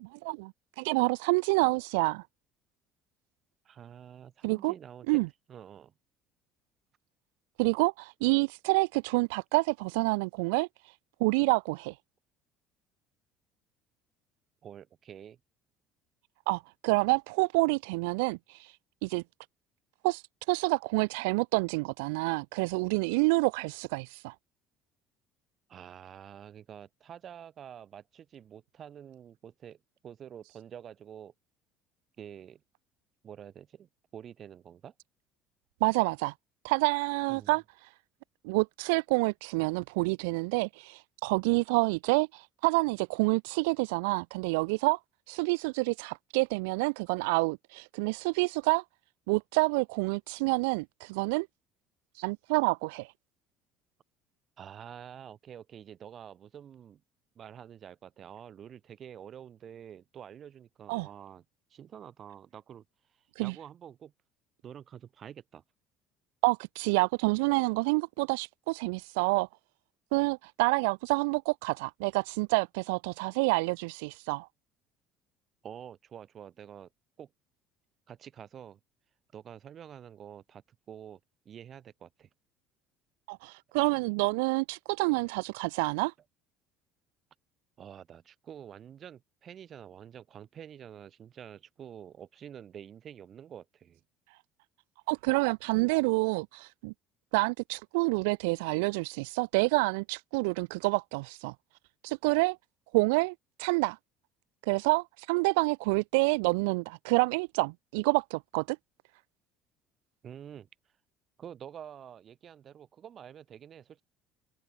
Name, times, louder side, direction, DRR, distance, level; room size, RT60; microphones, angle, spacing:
voice 1, 0.0-2.2 4.4-4.7 5.1-5.3 7.6-10.9 11.2-12.0 16.5-18.8 19.0-19.2 20.0-24.3 35.8-36.3 36.6-37.9 38.4-45.0 45.3-48.8 49.3-51.5 52.1-53.1 60.9-61.1 63.4-63.6 66.4-69.5 70.1-74.5 83.3-86.1 95.1-96.9 97.3-101.5 102.0-102.6 102.9-104.0 104.6-108.8, right 28 dB, 75° right, 0.8 m, -28 dB
voice 2, 3.6-5.2 5.5-5.9 14.6-15.4 25.7-31.3 32.2-32.6 33.2-34.9 37.3-37.5 54.6-57.0 57.3-61.4 61.7-62.8 63.4-64.1 64.6-65.6 75.6-76.9 77.2-77.3 78.1-78.8 79.3-81.2 81.4-82.3 87.8-94.0 110.2-110.7 111.4-114.0, right 9 dB, 45° right, 6.7 m, -48 dB
open air
hypercardioid pair, 65°, 0 cm